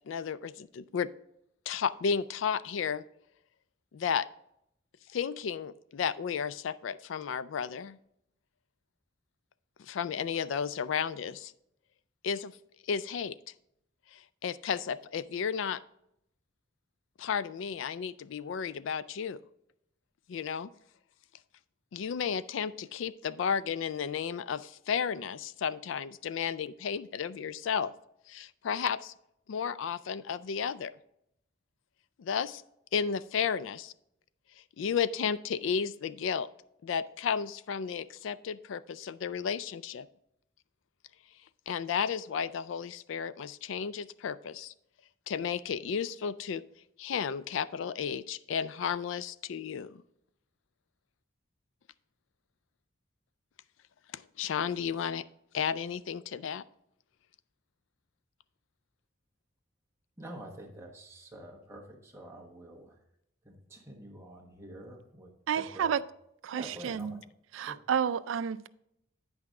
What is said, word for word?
In other words, we're taught, being taught here that thinking that we are separate from our brother, from any of those around us, is is hate. Because if, if you're not part of me, I need to be worried about you, you know? You may attempt to keep the bargain in the name of fairness, sometimes demanding payment of yourself, perhaps more often of the other. Thus, in the fairness, you attempt to ease the guilt that comes from the accepted purpose of the relationship. And that is why the Holy Spirit must change its purpose to make it useful to Him, capital H, and harmless to you. Sean, do you want to add anything to that? No, I think that's uh, perfect, so I will continue on here. With I have a question. Oh, um,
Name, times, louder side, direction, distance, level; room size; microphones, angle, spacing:
voice 1, 0.1-1.1 1.7-3.0 3.9-4.3 5.1-8.0 9.8-11.5 12.2-12.5 12.9-13.4 14.1-15.8 17.2-19.4 20.3-20.7 21.9-27.9 28.3-29.1 29.5-30.9 32.2-32.6 32.9-33.9 34.8-36.5 36.8-40.1 41.7-44.7 45.3-46.6 47.0-50.0 54.1-55.2 55.5-56.6, left 7 dB, 80° left, 0.3 m, -33 dB
voice 2, 60.2-63.0 63.4-65.3 65.5-65.9 66.5-67.2 67.6-67.8, right 1 dB, 15° right, 1.2 m, -47 dB
voice 3, 65.5-66.0 66.4-67.1 67.5-68.7, right 7 dB, 80° right, 0.4 m, -30 dB
9.2 x 5.8 x 3.7 m
head